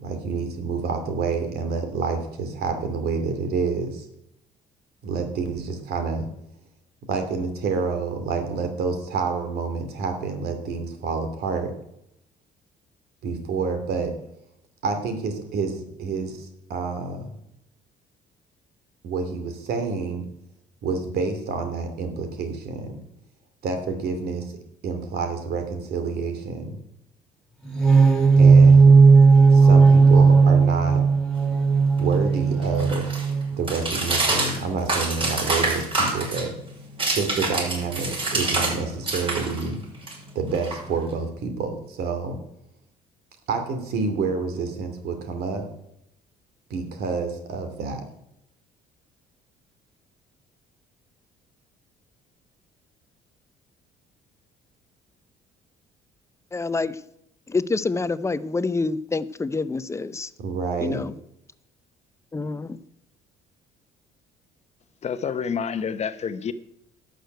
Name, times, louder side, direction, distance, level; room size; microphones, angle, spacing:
voice 1, 0.0-4.1 5.0-6.3 7.1-11.7 13.2-14.1 14.8-17.3 19.0-20.3 20.8-23.0 23.6-24.6 24.8-26.8 28.4-29.0 29.5-31.0 32.0-33.2 33.6-36.5 37.1-39.8 40.3-42.4 43.5-45.6 46.7-48.0 60.4-61.0, right 4 dB, 70° right, 2.7 m, -28 dB
sound 1, 27.6-33.6, right 4 dB, ahead, 3.6 m, -15 dB
sound 2, 31.4-38.8 39.0-41.2, right 2 dB, 30° right, 6.5 m, -27 dB
voice 2, 56.5-57.0 57.5-60.3 60.8-61.1 62.3-62.8, left 3 dB, 15° left, 0.6 m, -27 dB
voice 3, 65.0-66.5, left 7 dB, 40° left, 1.0 m, -28 dB
11.5 x 6.5 x 9.2 m
cardioid pair, 110°, 17 cm